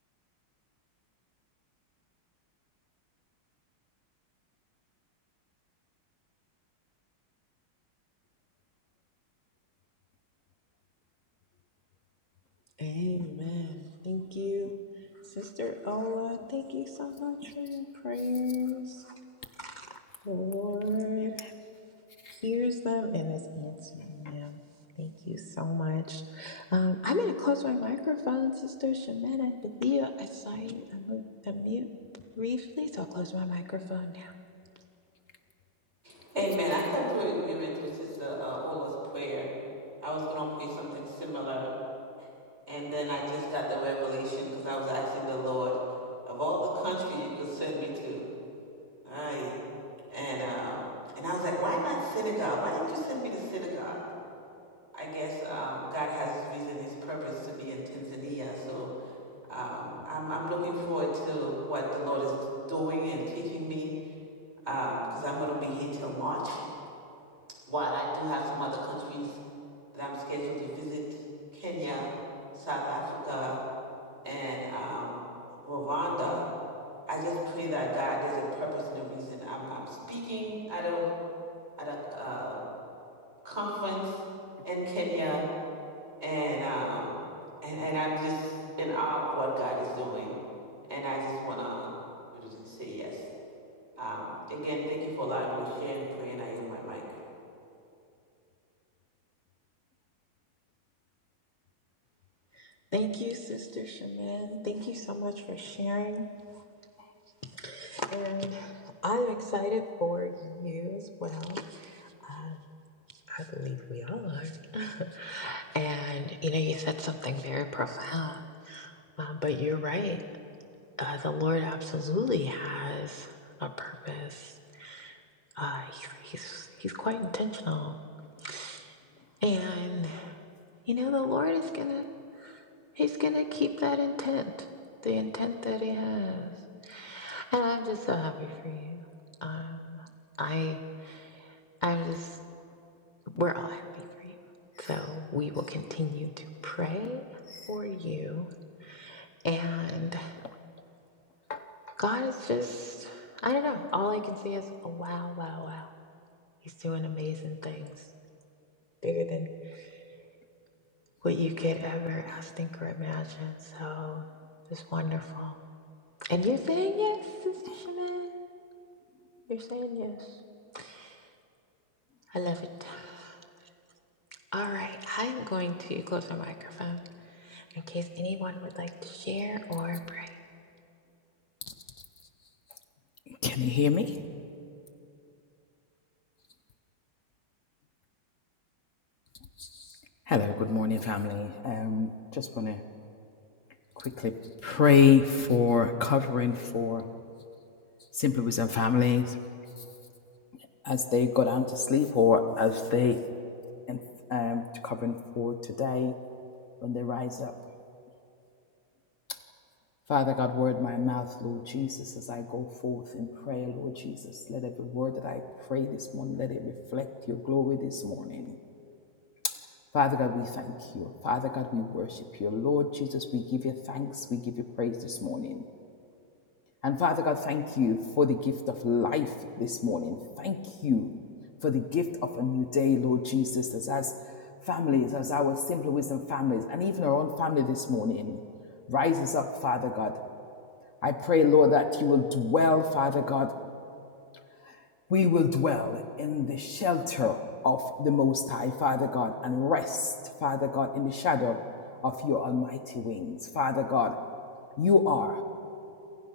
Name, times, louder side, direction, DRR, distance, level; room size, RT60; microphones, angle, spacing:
voice 1, 12.8-19.1 19.6-20.0 20.2-21.4 22.3-24.6 25.0-31.9 32.4-34.3 102.5-106.6 107.4-112.6 113.3-120.2 121.0-125.2 125.5-128.0 128.4-129.0 129.4-130.4 130.9-132.1 132.4-132.7 132.9-134.7 135.0-139.1 139.4-140.1 140.4-142.4 143.3-144.4 144.8-147.4 147.7-150.5 151.9-155.9 156.6-158.1 159.0-160.2 161.2-164.3 164.7-165.6 166.2-168.5 169.5-170.4 170.7-171.3 172.3-173.4 174.5-180.4, left 3 dB, 75° left, 7 dB, 0.4 m, -33 dB
voice 2, 36.0-39.5 40.0-41.7 42.7-45.8 46.3-48.3 49.0-49.5 50.1-54.0 54.9-58.9 59.5-62.3 62.7-63.9 64.6-66.6 67.7-69.4 69.9-71.2 71.5-72.1 72.5-73.6 74.2-75.2 75.7-76.4 77.1-81.1 81.8-82.6 83.4-84.2 84.6-85.4 86.2-87.2 87.6-90.4 90.9-91.9 92.3-93.2 94.0-97.0, equal, 30° right, -3 dB, 7.2 m, -33 dB
voice 3, 183.4-184.1 189.6-189.7 190.3-192.8 194.0-194.3 194.6-197.0 198.2-199.4 200.8-203.2 203.9-204.0 204.3-206.1 206.8-207.5 210.1-214.2 214.5-215.4 215.7-218.5 219.9-224.4 224.8-225.6 226.8-229.3 229.6-231.1 231.6-234.1 234.7-238.4 238.9-240.2 241.0-243.5 245.1-250.1 250.4-251.6 252.0-254.2 254.8-255.4, left 6 dB, 55° left, 9 dB, 0.9 m, -27 dB
28.0 x 27.0 x 5.6 m, 2.7 s
omnidirectional pair, 2.3 m